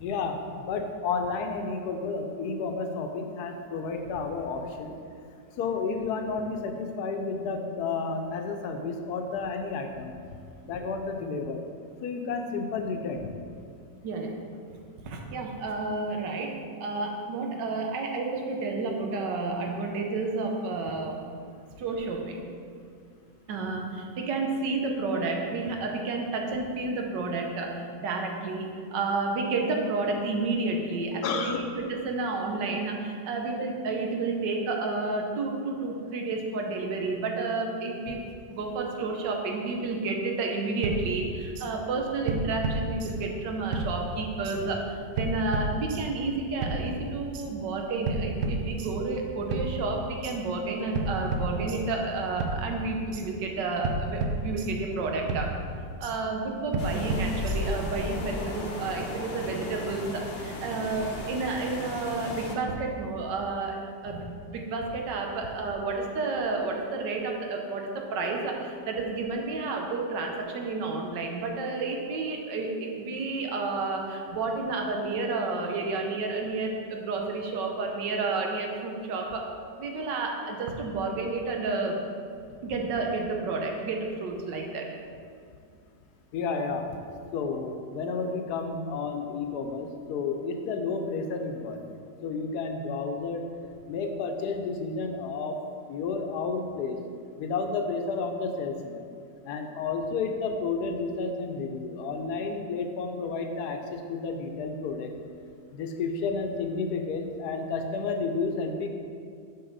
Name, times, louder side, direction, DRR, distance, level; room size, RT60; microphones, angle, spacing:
voice 1, 0.0-4.9 5.6-10.1 10.6-11.6 12.0-13.3 31.2-31.6 86.3-86.9 87.3-91.8 92.2-93.4 93.9-95.6 95.9-97.0 97.4-99.1 99.5-105.1 105.7-108.9, left 4 dB, 75° left, 5 dB, 1.1 m, -31 dB
voice 2, 15.0-21.3 21.8-22.4 23.5-38.2 38.5-55.5 55.8-79.5 79.8-82.0 82.6-84.9, right 3 dB, 90° right, 1 dB, 1.5 m, -31 dB
sound 1, 40.8-41.7 42.3-43.4 43.7-44.6 45.2-46.3 46.6-47.5 48.1-49.2 49.5-50.4 50.9-52.1 52.4-53.3 53.8-55.0 55.3-56.2 56.7-57.9, right 3 dB, 65° right, 0.7 m, -32 dB
sound 2, 56.8-62.6, left 2 dB, 45° left, 0.8 m, -36 dB
6.7 x 5.8 x 4.0 m, 2.3 s
omnidirectional pair, 1.8 m